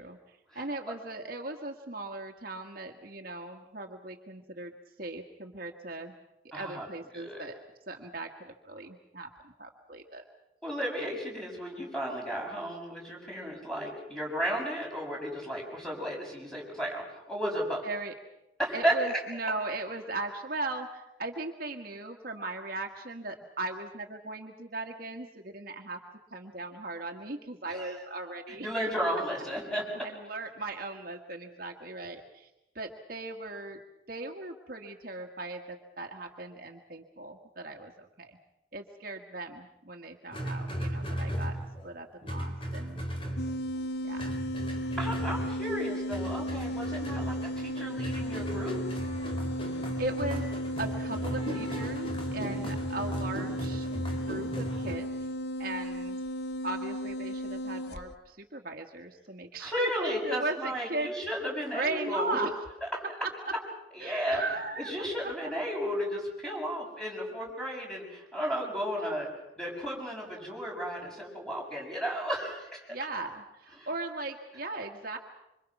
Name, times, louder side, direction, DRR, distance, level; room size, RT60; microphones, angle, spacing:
voice 1, 0.0-6.1 6.5-7.6 7.9-10.2 17.8-18.1 18.7-26.0 26.3-28.9 30.0-32.5 32.8-33.8 34.1-38.4 38.7-41.6 41.8-43.0 44.0-44.4 46.2-46.6 50.0-53.9 54.3-55.1 55.6-56.2 56.6-61.1 61.7-62.5 63.0-63.6 64.0-65.1 72.9-75.2, right 2 dB, 55° right, 3 dB, 1.8 m, -38 dB
voice 2, 6.5-6.8 7.1-7.4 10.6-17.8 18.6-19.0 27.7-27.9 28.5-29.8 45.0-48.8 59.6-62.4 63.9-64.4 64.8-69.3 69.6-72.8 73.8-73.9, equal, 5° left, -2 dB, 7.1 m, -34 dB
sound 1, 40.3-42.0 42.2-43.8 44.2-45.8 46.1-55.0, equal, 30° left, 3.7 m, -36 dB
sound 2, 43.4-58.1, equal, 65° left, 1.0 m, -35 dB
26.5 x 26.0 x 6.0 m, 0.88 s
head